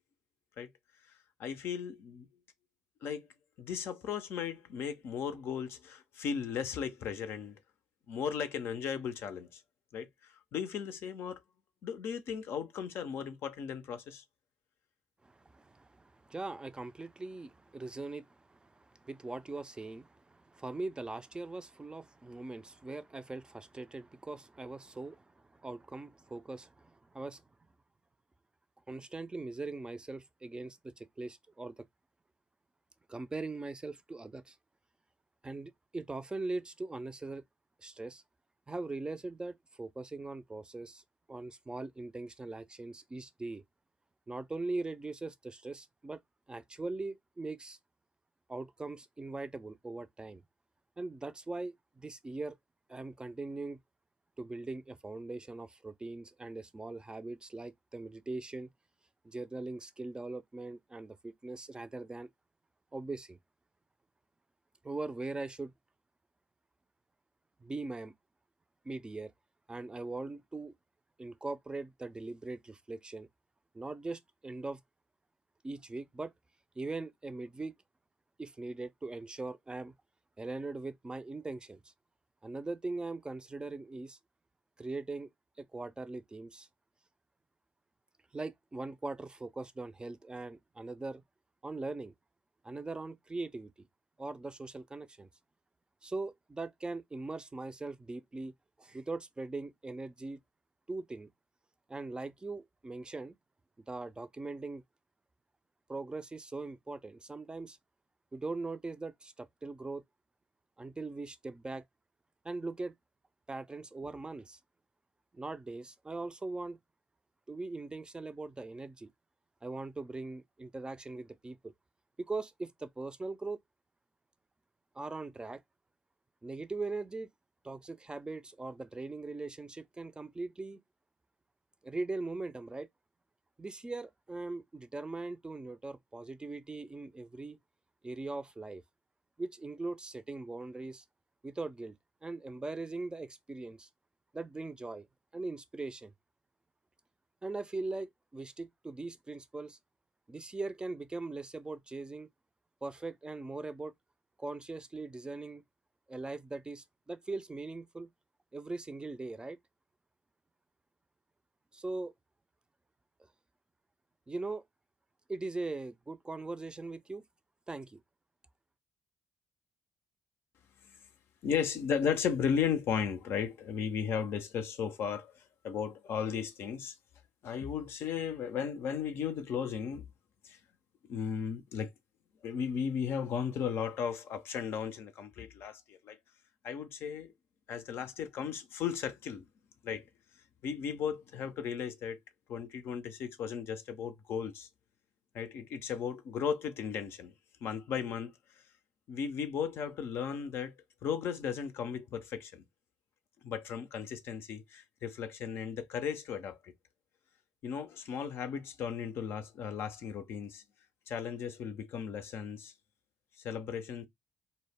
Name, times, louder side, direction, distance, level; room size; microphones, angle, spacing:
voice 1, 1.4-2.3 3.0-3.3 3.6-7.6 8.1-9.6 9.9-11.4 11.8-14.2 171.4-177.0 177.4-180.0 180.4-180.6 181.1-181.9 182.4-186.2 186.6-187.3 187.7-189.5 189.8-190.1 190.6-192.2 192.5-194.7 195.3-197.3 197.6-198.3 199.1-200.7 201.0-202.6 203.4-206.7 207.6-210.6 211.1-212.7 213.4-214.0, left 7 dB, 70° left, 0.4 m, -36 dB
voice 2, 15.2-27.4 28.9-31.9 33.1-34.6 35.4-37.4 37.8-38.2 38.7-41.0 41.3-43.6 44.3-46.2 46.5-47.8 48.5-50.4 51.0-52.6 52.9-53.8 54.4-58.7 59.2-62.3 62.9-63.4 64.8-65.7 67.6-68.1 68.8-69.3 69.7-70.7 71.2-73.3 73.7-74.8 75.6-76.3 76.8-77.7 78.4-79.9 80.4-81.9 82.4-84.2 84.8-85.3 85.6-86.7 88.3-91.2 91.6-92.1 92.6-93.7 94.2-95.3 96.0-98.5 98.8-100.4 100.9-101.3 101.9-103.3 103.9-104.8 105.9-107.8 108.3-110.0 110.8-111.8 112.4-112.9 113.5-114.6 115.3-116.8 117.5-119.1 119.6-121.7 122.2-123.6 125.0-125.6 126.4-127.3 127.6-130.8 131.8-132.9 133.6-137.6 138.0-138.8 139.4-141.0 141.4-141.9 142.2-143.9 144.3-145.1 145.3-146.1 147.4-149.8 150.3-152.3 152.8-153.9 154.4-155.6 156.1-158.1 158.5-159.6 161.7-162.1 164.3-164.6 165.3-167.2 167.7-168.0, right 3 dB, 20° right, 0.3 m, -40 dB
2.1 x 2.0 x 3.3 m
hypercardioid pair, 55°, 4 cm